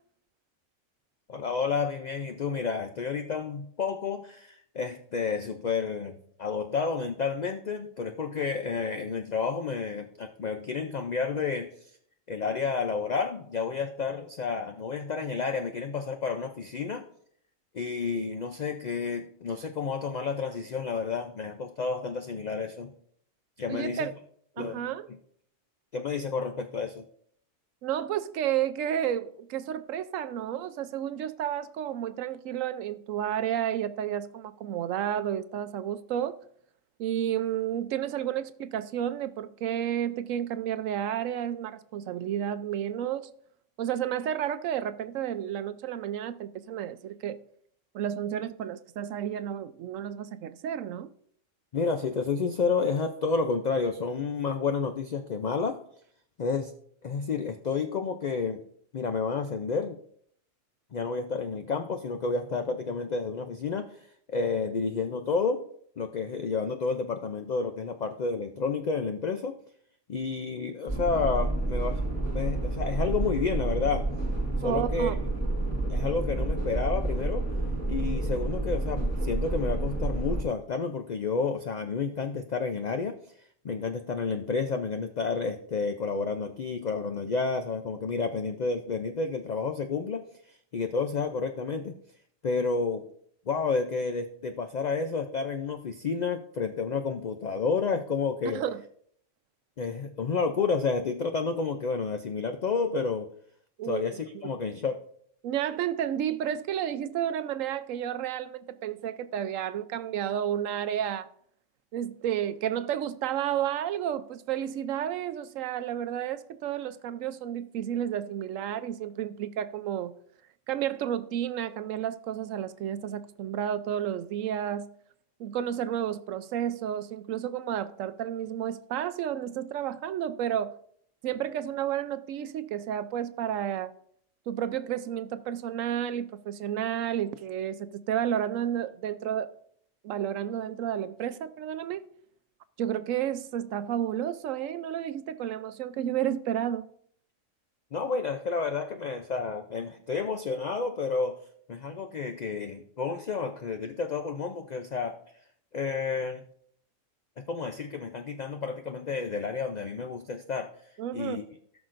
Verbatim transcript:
Hola, hola, bien, bien. ¿Y tú? Mira, estoy ahorita un poco, este, súper agotado mentalmente, pero es porque eh, en el trabajo me, me quieren cambiar de el área laboral. Ya voy a estar, o sea, no voy a estar en el área, me quieren pasar para una oficina y no sé qué, no sé cómo va a tomar la transición, la verdad. Me ha costado bastante asimilar eso. ¿Qué me Oye, dices? pero, ajá, ¿Qué me dices con respecto a eso? no, pues qué, qué, qué sorpresa, ¿no? O sea, según yo estabas como muy tranquilo en, en tu área y ya te habías como acomodado y estabas a gusto. ¿Y mm, tienes alguna explicación de por qué te quieren cambiar de área? ¿Es más responsabilidad, menos? O sea, se me hace raro que de repente de la noche a la mañana te empiezan a decir que pues, las funciones por las que estás ahí ya no, no las vas a ejercer, ¿no? Mira, si te soy sincero, es a todo lo contrario, son más buenas noticias que malas. Es, es decir, estoy como que, mira, me van a ascender, ya no voy a estar en el campo, sino que voy a estar prácticamente desde una oficina eh, dirigiendo todo, lo que es, llevando todo el departamento de lo que es la parte de electrónica en la empresa. Y, o sea, me va- me- o sea, es algo muy bien, la verdad. Solo Oh. que es algo que no me esperaba, primero. Y segundo, que, o sea, siento que me va a costar mucho adaptarme porque yo, o sea, a mí me encanta estar en el área, me encanta estar en la empresa, me encanta estar este, colaborando aquí, colaborando allá, ¿sabes? Como que, mira, pendiente del, pendiente de que el trabajo se cumpla y que todo se haga correctamente. Pero, wow, de que de, de pasar a eso, a estar en una oficina frente a una computadora, es como que es una locura. O sea, estoy tratando como que, bueno, de asimilar todo, pero todavía sigo como que en shock. Ya te entendí, pero es que lo dijiste de una manera que yo realmente pensé que te habían cambiado un área, este, que no te gustaba o algo. Pues felicidades, o sea, la verdad es que todos los cambios son difíciles de asimilar y siempre implica como cambiar tu rutina, cambiar las cosas a las que ya estás acostumbrado todos los días, conocer nuevos procesos, incluso como adaptarte al mismo espacio donde estás trabajando, pero siempre que es una buena noticia y que sea pues para tu propio crecimiento personal y profesional y que se te esté valorando en- dentro, valorando dentro de la empresa, perdóname, yo creo que es, está fabuloso, ¿eh? No lo dijiste con la emoción que yo hubiera esperado. No, bueno, es que la verdad que me, o sea, me- estoy emocionado, pero no es algo que, que, ¿cómo se llama? Que grita a todo pulmón, porque, o sea, eh, es como decir que me están quitando prácticamente del área donde a mí me gusta estar. Ujú.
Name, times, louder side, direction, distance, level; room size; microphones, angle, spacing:
voice 1, 1.3-11.7 12.3-17.0 17.7-22.9 23.6-24.1 24.6-24.8 25.1-25.2 25.9-27.0 51.7-55.8 56.4-56.7 57.0-58.6 58.9-60.0 60.9-63.9 64.3-65.6 66.0-69.5 70.1-72.0 72.3-74.0 74.6-75.1 75.9-77.4 77.9-83.2 83.6-90.2 90.7-91.9 92.4-93.0 93.5-98.6 99.8-103.3 103.8-105.0 147.9-151.4 151.7-155.2 155.7-156.4 157.4-160.7 161.1-161.4, left 4 dB, 55° left, 0.5 m, -30 dB
voice 2, 23.7-24.1 24.6-25.1 27.8-36.4 37.0-43.3 43.8-47.4 47.9-51.1 74.6-75.2 98.5-98.8 103.8-104.1 104.3-104.5 105.4-111.3 111.9-120.2 120.7-124.9 125.4-130.7 131.2-133.9 134.5-139.5 140.0-142.0 142.8-146.9 161.0-161.4, right 10 dB, 85° right, 1.0 m, -31 dB
sound 1, 70.9-80.4, right 2 dB, 10° left, 1.6 m, -29 dB
17.5 x 6.0 x 2.5 m
omnidirectional pair, 1.3 m